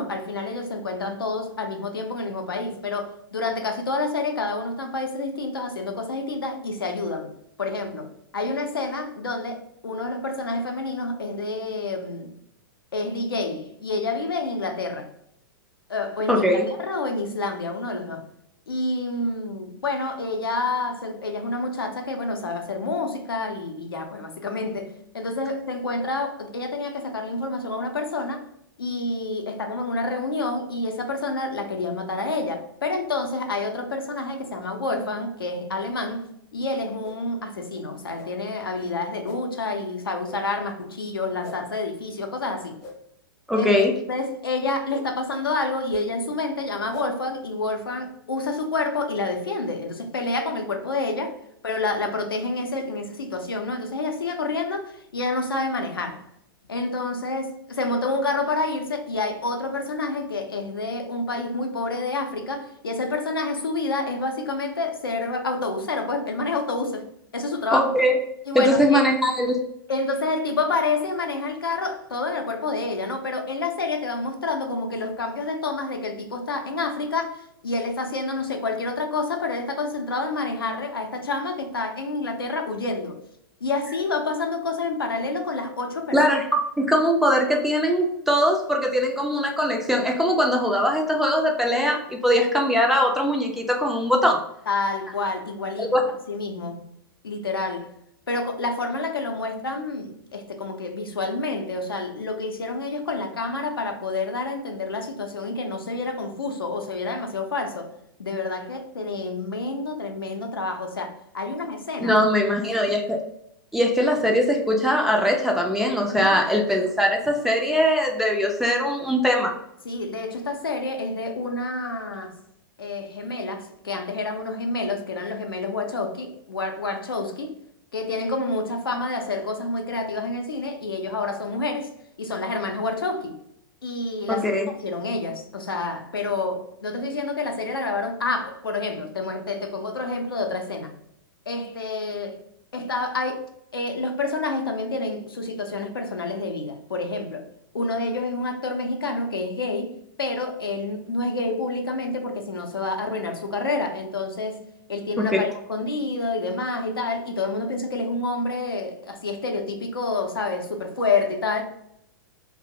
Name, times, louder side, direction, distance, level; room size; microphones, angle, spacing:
voice 1, 0.0-7.3 7.6-12.3 12.9-15.1 15.9-16.5 16.8-18.2 18.7-28.5 28.8-36.3 36.5-42.8 43.6-43.7 44.1-51.4 51.6-56.2 56.7-67.0 67.3-67.9 68.5-69.0 69.9-83.2 83.6-86.2 94.7-96.0 96.3-96.9 97.2-97.9 98.3-107.9 108.2-112.1 116.1-116.4 119.8-122.4 122.8-127.6 127.9-131.9 132.2-133.4 133.8-140.9 141.5-142.4 142.7-143.5 143.7-147.4 147.7-154.6 154.9-161.6, left 3 dB, 80° left, 0.5 m, -28 dB
voice 2, 16.3-16.7 43.5-43.9 67.7-68.2 68.5-69.6 86.1-86.4 86.8-94.4 95.8-96.0 112.0-113.2 113.7-119.5 134.3-134.7 155.3-155.4, equal, ahead, 0.3 m, -21 dB
sound 1, 37.0-37.2 38.1-38.3 39.2-39.4 40.2-40.4 41.4-41.6 42.8-43.0 43.7-43.9 44.9-45.0 45.9-46.0 46.9-47.1, left 2 dB, 45° left, 0.7 m, -39 dB
2.4 x 2.0 x 2.6 m
figure-of-eight pair, 105°, 12 cm